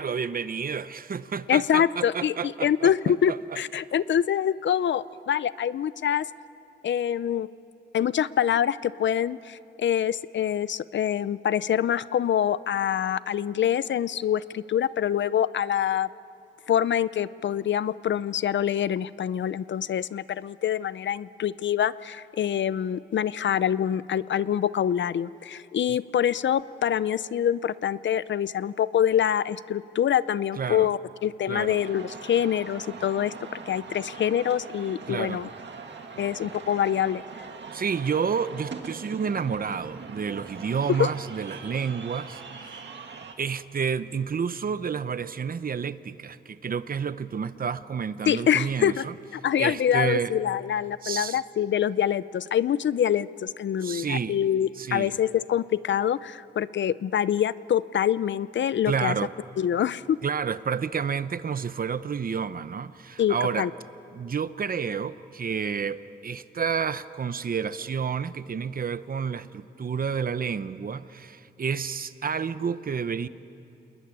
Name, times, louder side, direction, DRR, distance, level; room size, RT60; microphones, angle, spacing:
voice 1, 0.0-2.9 3.3-3.4 30.6-30.9 31.5-31.8 35.1-35.4 37.7-42.8 43.4-49.1 49.6-50.3 51.0-51.4 53.8-54.4 54.8-55.1 58.9-59.3 60.2-63.7 64.1-73.3, right 6 dB, 50° right, 14 dB, 0.8 m, -30 dB
voice 2, 1.5-6.3 6.8-7.5 7.9-16.1 16.7-33.3 33.7-35.5 36.2-37.2 41.0-41.1 48.3-49.1 49.4-59.1 59.6-60.2 63.2-63.7, left 9 dB, 80° left, 17 dB, 0.6 m, -25 dB
sound 1, 31.7-43.3, right 5 dB, 75° right, 2.0 m, -42 dB
28.5 x 20.5 x 9.8 m, 2.8 s
wide cardioid pair, 120°, 19 cm